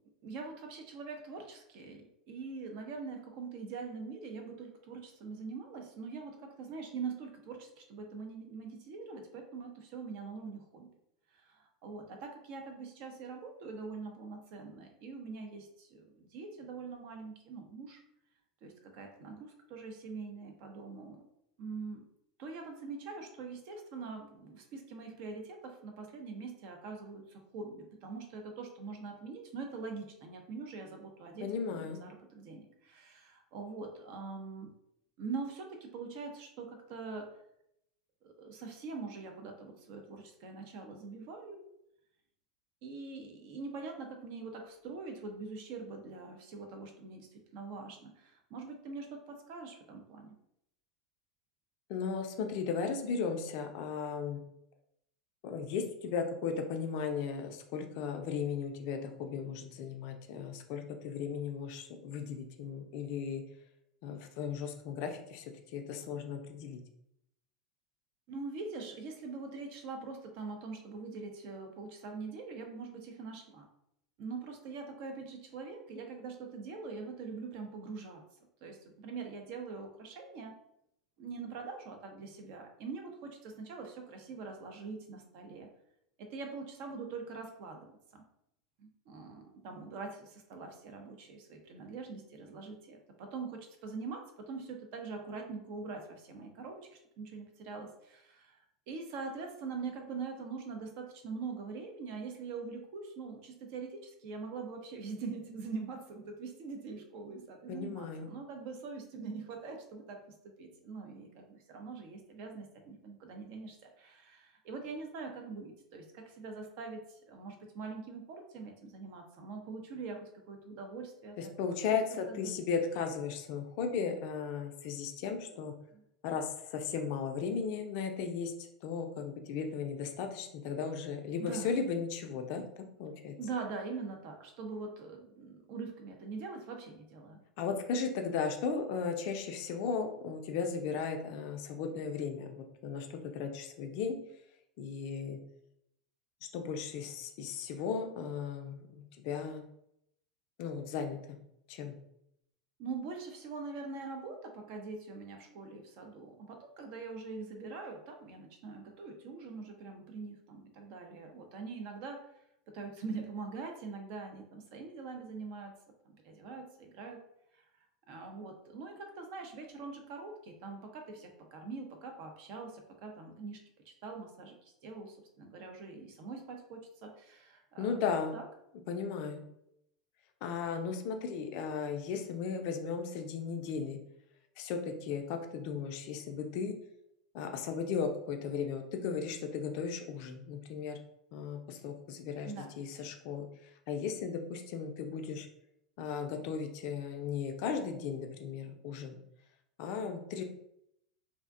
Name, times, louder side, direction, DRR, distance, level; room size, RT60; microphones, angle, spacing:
voice 1, 0.2-10.9 11.3-18.0 18.6-21.2 21.6-22.1 22.4-34.7 35.2-37.3 38.2-41.6 42.8-50.4 68.3-73.7 74.2-78.2 78.6-80.5 81.2-85.7 86.2-88.2 88.8-110.2 110.6-121.5 121.9-122.0 122.3-122.5 131.4-131.7 133.4-137.4 152.8-162.2 162.7-165.7 166.0-167.2 167.5-167.6 168.1-173.6 173.9-178.0 178.3-178.4 192.4-192.7, right 4 dB, 55° right, 4 dB, 0.6 m, -43 dB
voice 2, 31.4-32.0 51.9-54.4 55.4-63.4 64.0-66.8 107.7-108.3 121.4-125.7 126.2-133.4 137.6-144.2 144.8-145.4 146.5-149.6 150.6-151.4 151.7-152.0 177.8-178.3 178.9-179.4 180.4-184.0 184.6-186.7 187.3-191.0 191.3-195.5 196.0-199.2 199.8-200.4, left 6 dB, 55° left, 5 dB, 0.4 m, -36 dB
2.5 x 2.1 x 2.4 m, 0.76 s
hypercardioid pair, 85°, 4 cm